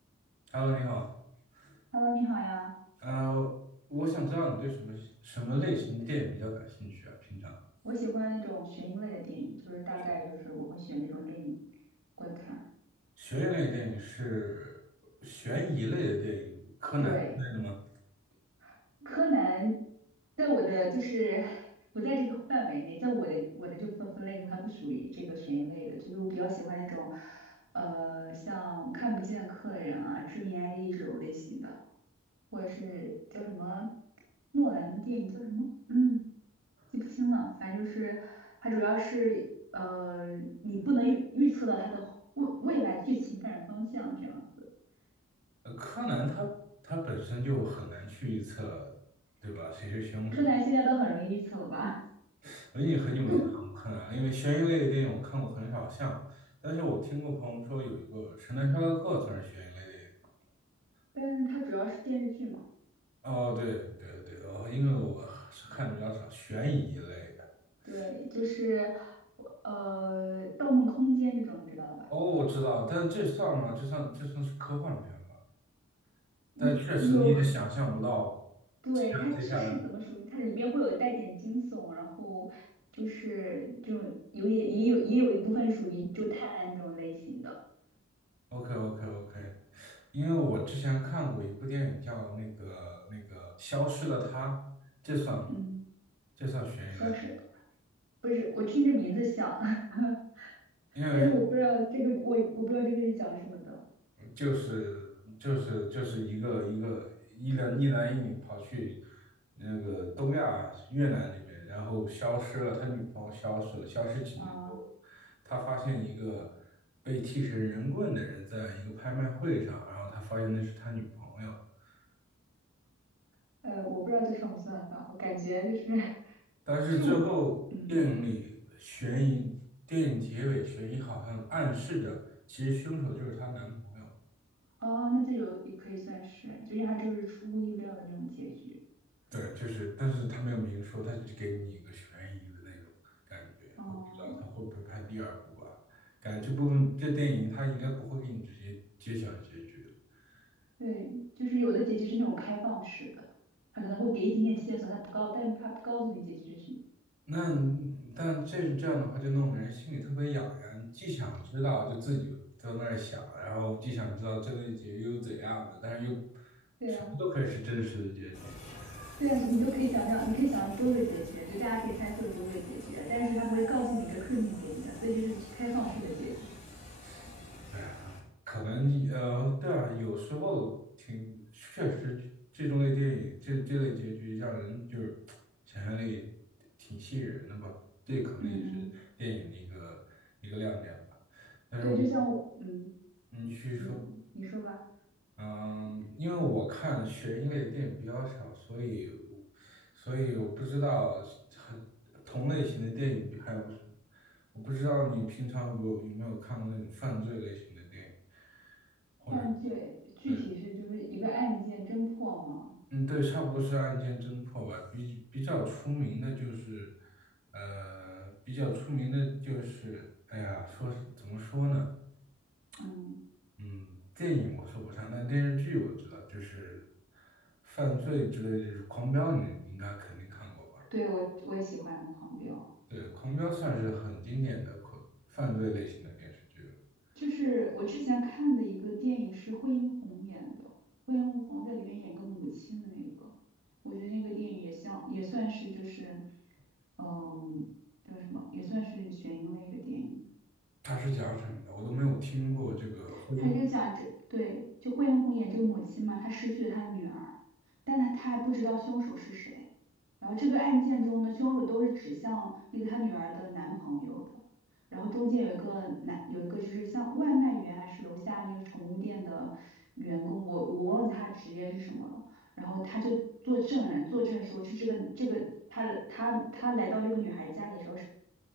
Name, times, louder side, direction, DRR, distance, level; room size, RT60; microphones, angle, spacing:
voice 1, 0.5-1.1 1.5-1.7 3.0-3.6 3.9-7.6 13.2-14.8 15.2-17.8 45.6-46.6 46.8-48.9 49.4-50.4 52.4-53.4 53.8-60.1 63.2-67.5 67.8-68.0 72.1-75.2 76.6-78.4 79.1-79.8 88.5-94.6 95.0-95.5 96.4-97.1 100.9-101.3 104.2-109.2 109.6-116.5 117.0-121.6 126.7-127.6 127.9-129.6 129.9-132.2 132.5-134.1 139.3-142.9 143.3-143.7 144.2-148.7 149.0-149.9 157.3-166.5 167.1-169.2 177.0-177.3 177.7-178.1 178.5-182.2 182.5-185.2 185.7-186.3 186.8-187.7 188.1-188.6 188.9-191.0 191.3-192.0 193.3-194.1 195.4-201.9 202.3-203.7 204.2-208.7 209.2-209.5 210.3-210.4 212.9-217.1 217.5-221.9 223.6-226.8 227.6-230.8 232.9-235.0 235.3-236.7 250.8-253.5, equal, 40° right, -3 dB, 6.7 m, -34 dB
voice 2, 1.9-2.7 7.8-11.6 12.2-12.6 17.0-17.4 18.6-18.7 19.0-19.8 20.4-21.7 21.9-31.8 32.5-33.9 34.5-36.2 36.9-39.5 39.7-44.4 50.3-52.0 53.3-53.4 61.1-62.6 67.8-69.1 69.6-72.1 76.6-76.7 77.0-77.4 78.8-82.7 82.9-87.5 95.5-95.8 97.0-97.3 98.2-100.6 101.1-103.8 114.4-114.8 123.6-126.3 126.9-127.2 127.7-128.0 134.8-138.8 143.8-144.4 150.8-153.1 153.7-156.8 166.8-167.1 169.2-176.5 188.4-188.9 191.8-192.9 193.8-194.8 209.3-209.9 210.2-212.8 222.8-223.2 230.9-232.6 237.2-240.6 241.1-243.3 243.8-246.2 247.0-247.7 248.1-250.2 253.1-257.4 257.9-259.6 260.2-264.2 264.9-278.0, right 2 dB, 70° right, -1 dB, 3.6 m, -33 dB
sound 1, 168.3-178.2, left 2 dB, 35° left, 4.5 m, -46 dB
13.5 x 6.5 x 9.2 m, 0.69 s
head